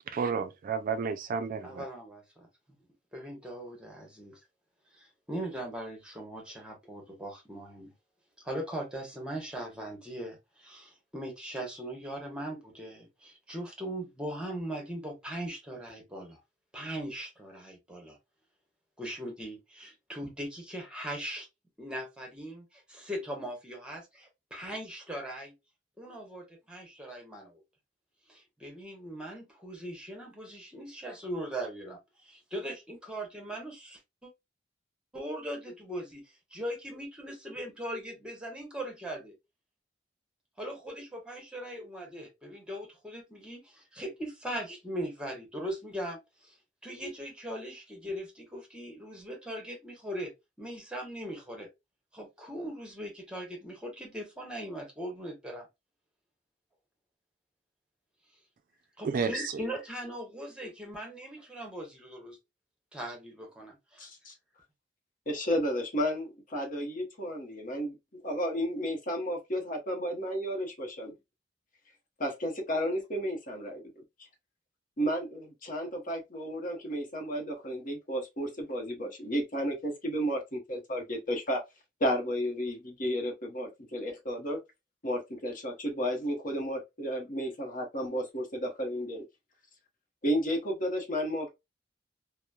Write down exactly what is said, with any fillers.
برو اول میسم برم. اول من باید صحبت کنم. ببین داوود عزیز، نمیدونم برای شما چه برد و باخت مهمه. حالا کار دست من شهروندیه، مهدی شصت و نه یار من بوده، جفتمون با هم اومدیم با پنج تا رای بالا پنج تا رای بالا گوش میدی؟ تو دکی که هشت نفریم سه تا مافیا هست، پنج تا رای اون آورده، پنج تا رای من آورده. ببین من پوزیشنم پوزیشن نیست شصت و نه رو در بیارم داداش. این کارت منو سر داده تو بازی، جایی که میتونسته بهم تارگت بزنه این کارو کرده. حالا خودش با پنج تا رای اومده. ببین داوود خودت میگی خیلی فکت محوری، درست میگم؟ تو یه جای چالش که گرفتی گفتی روزبه تارگت میخوره میسم نمیخوره. خب کو روزبه که تارگت میخورد که دفاع نیومد، قربونت برم. خب این اینا تناقضه که من نمیتونم بازی رو درست تحلیل بکنم. اشاره داداش من فدایی تو هم دیگه. من آقا این میسم مافیاس، حتما باید من یارش باشم، پس کسی قرار نیست به میسم رای بده. من چند تا فکت آوردم که میسم باید داخل یک پاسپورت بازی باشه. یک تنها کسی که به مارتین تل تارگت داشت و درباره ریگی گرفت به مارتین تل اخطار داد، مارتین تل شاد شد، باید این خود میسم حتما پاسپورت داخل این دنگ. به این جیکوب داداش من ما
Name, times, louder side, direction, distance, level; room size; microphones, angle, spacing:
voice 1, 0.1-1.8 59.0-59.4, right 5 dB, 50° right, 0.3 m, -31 dB
voice 2, 1.6-2.5 3.1-4.4 4.9-7.9 8.4-16.4 16.7-18.2 19.0-21.5 21.8-25.5 26.0-27.6 28.3-34.3 35.1-36.2 36.5-39.3 40.6-46.6 46.8-50.3 50.6-51.7 52.1-55.7 59.0-62.4 62.9-64.1, right 1 dB, 5° right, 0.9 m, -40 dB
voice 3, 64.0-64.3 65.3-68.0 68.2-71.1 72.2-73.8 75.0-81.6 82.0-84.6 85.0-89.2 90.2-91.5, equal, 45° left, 0.9 m, -32 dB
3.0 x 2.0 x 2.2 m
head